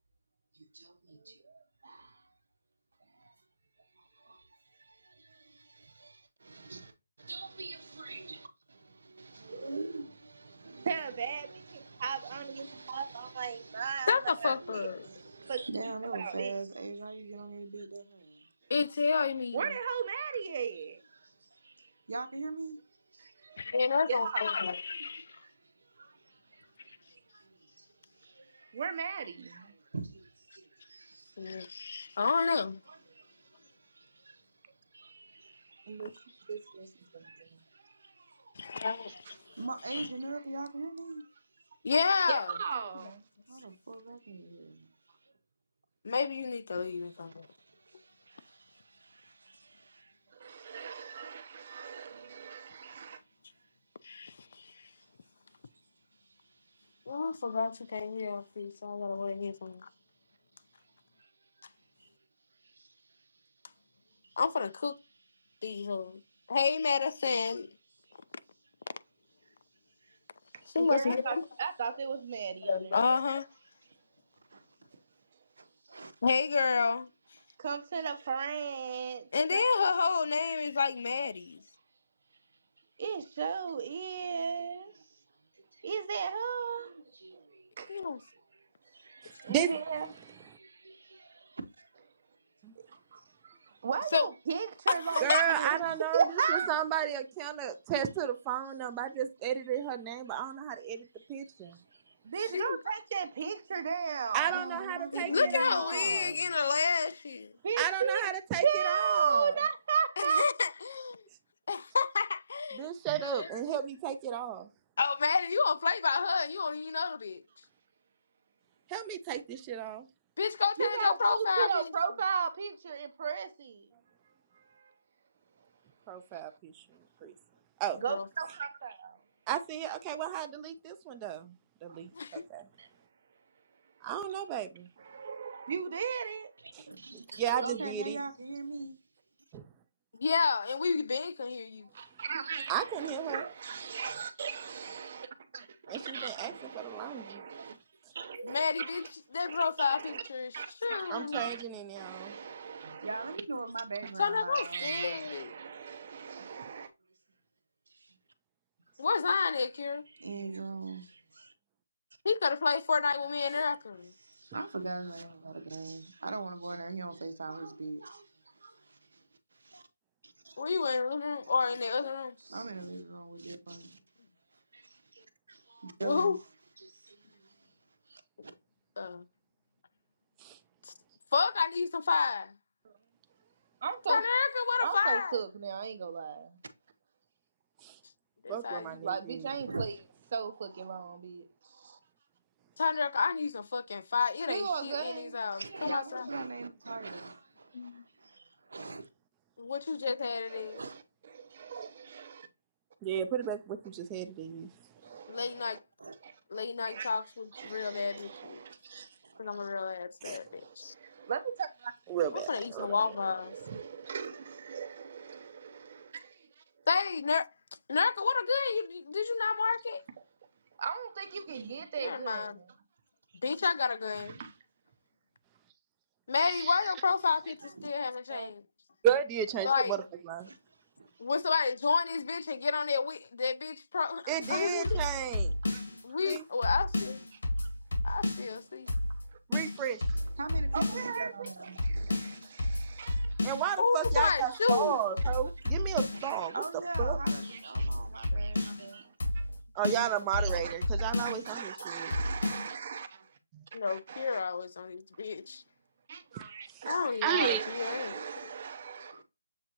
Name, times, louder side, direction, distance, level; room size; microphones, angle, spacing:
voice 1, 0.5-2.3 3.1-3.3 4.0-6.9 7.2-11.0 11.4-14.1 14.6-18.5 19.8-19.9 21.2-22.8 23.1-24.0 24.9-28.8 29.4-32.2 32.9-34.5 34.9-36.5 37.1-38.5 39.4-41.3 43.5-45.0 45.2-45.3 46.7-50.2 50.8-51.1 51.6-51.8 52.1-52.2 56.2-56.9 61.2-61.3 61.6-61.7 62.0-62.1 62.6-63.3 64.1-64.4 68.0-68.1 70.0-70.2 70.6-70.8 74.5-74.6 75.6-76.1 84.1-84.3 85.5-85.9 86.8-89.5 90.4-91.9 93.2-93.8 100.8-102.1 104.4-106.7 136.6-139.0 144.0-144.2 147.6-147.7 148.3-148.7 153.0-154.9 157.9-158.2 160.1-161.5 163.0-163.1 164.2-169.2 169.5-169.8 170.2-170.6 171.4-171.5 172.0-172.1 172.4-174.0 174.5-176.4 176.8-177.7 178.1-178.5 189.7-189.8 195.5-199.1 200.8-201.0 206.0-206.1 209.2-209.7 227.6-227.9 228.3-228.5 230.5-231.1 238.1-238.2 238.7-238.9 240.2-242.2 245.2-245.3 246.1-249.1 252.2-252.4 259.1-259.2, right 3 dB, 80° right, 0.8 m, -43 dB
voice 2, 10.8-14.9 15.5-15.6 16.2-16.5 19.5-21.0 23.4-23.6 24.1-24.4 28.7-29.7 35.9-36.1 36.5-37.6 40.0-40.1 42.3-43.2 50.3-53.2 70.8-72.9 77.6-79.6 83.0-84.9 85.8-87.0 87.8-88.0 89.4-90.1 92.9-93.6 93.8-95.8 96.1-96.7 102.2-104.6 107.6-108.3 108.6-110.5 120.8-123.9 124.6-124.9 126.3-126.4 128.0-129.2 131.9-132.0 132.8-132.9 135.0-136.5 141.9-147.8 148.1-149.1 149.5-150.2 150.5-151.6 152.0-153.4 154.0-154.1 154.5-156.9 182.8-182.9 183.8-184.2 184.8-186.6 189.0-190.0 190.3-192.0 194.5-195.4 200.5-200.8 201.3-202.5 205.0-205.8 206.2-207.1 207.5-209.2 210.3-211.9 212.8-216.6 220.8-222.7 224.2-224.5 235.7-235.8 237.6-237.7 240.7-241.5 241.8-243.4 246.2-246.3 247.4-249.5 250.5-250.7 251.2-253.3 253.9-254.4 256.1-257.1 257.4-259.2, right 6 dB, 45° right, 0.7 m, -36 dB
voice 3, 14.1-15.1 18.7-19.6 23.6-25.4 31.4-32.8 38.6-39.2 39.9-40.1 41.8-42.5 46.0-47.5 54.0-54.7 57.1-59.9 64.4-65.0 65.6-66.2 66.5-67.7 70.7-71.5 72.6-73.5 76.2-77.1 79.3-81.6 87.9-88.2 94.1-94.3 95.1-95.5 102.5-102.8 105.1-107.5 110.2-111.2 111.7-112.9 113.4-113.5 115.0-117.4 120.4-121.9 128.1-128.3 132.1-132.4 140.2-141.9 148.5-149.1 149.3-150.5 150.8-151.5 154.2-155.5 159.0-160.0 162.2-164.1 170.6-172.3 176.0-176.4 179.0-179.2 180.9-181.0 181.3-182.5 184.1-185.4 188.4-189.0 192.8-196.3 197.7-198.0 199.6-200.8 205.3-205.8 206.5-208.6 209.4-210.9 212.5-213.6 216.9-217.5 217.9-220.0 222.0-222.6 223.4-224.4 226.3-227.6 227.8-228.6 229.6-229.9 231.2-235.0 236.0-237.2 238.0-238.9 243.8-245.0 253.7-255.6 256.9-258.2, left 5 dB, 60° left, 0.4 m, -30 dB
voice 4, 95.2-96.2 96.5-101.8 104.3-106.3 107.8-109.5 112.7-114.7 118.9-120.1 126.1-126.8 127.2-127.3 127.8-128.0 129.5-131.5 131.8-132.6 134.0-134.9 136.7-136.8 137.4-138.2 139.5-139.6 142.7-143.4 145.9-147.4 151.1-152.4 180.4-180.6 187.8-188.0 188.5-189.5 203.0-204.7 210.2-210.4 212.1-213.0 226.4-226.8 229.0-230.5 234.3-235.8 236.3-236.4 239.5-240.2 243.4-246.5 247.0-247.2 249.8-252.1 253.5-253.6 256.3-256.9 257.2-257.7, right 10 dB, 20° right, 0.4 m, -33 dB
sound 1, 234.4-236.0 236.3-236.4 236.6-238.6 238.9-239.2 239.5-241.2 241.5-241.6 241.8-243.7 244.0-244.4 244.7-246.3 246.6-246.7 246.9-248.9 249.2-249.6 249.8-251.5 251.8-251.9 252.1-252.7, left 1 dB, 85° left, 2.0 m, -31 dB
7.2 x 2.5 x 2.9 m
hypercardioid pair, 165°, 0 cm